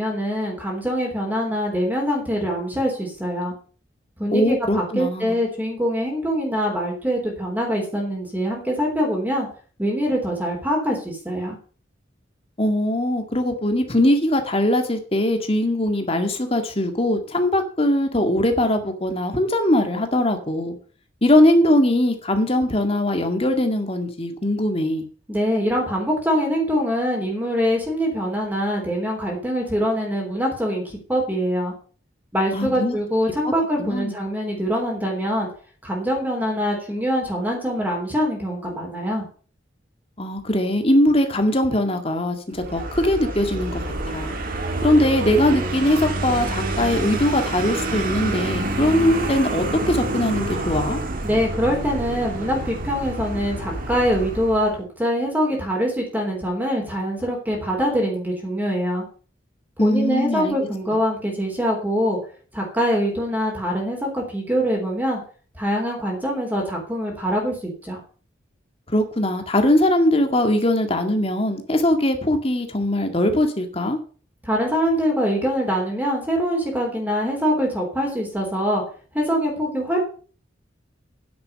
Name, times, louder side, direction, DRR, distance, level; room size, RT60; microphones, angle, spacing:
voice 1, 0.0-3.5 4.2-9.5 9.8-11.6 25.3-31.7 32.3-35.5 35.8-39.3 51.2-59.0 59.8-62.2 62.5-65.2 65.5-68.0 74.4-78.8 79.1-80.0, equal, 10° right, -1 dB, 3.6 m, -24 dB
voice 2, 4.3-5.4 12.6-20.8 21.2-25.1 32.5-33.0 33.5-33.6 33.8-34.1 40.2-43.8 44.1-44.4 44.8-51.0 59.8-60.5 68.9-74.0, left 1 dB, 30° left, 6 dB, 2.0 m, -21 dB
Vehicle, 42.5-54.8, right 2 dB, 50° right, 2.0 m, -28 dB
9.8 x 7.7 x 6.8 m, 0.40 s
head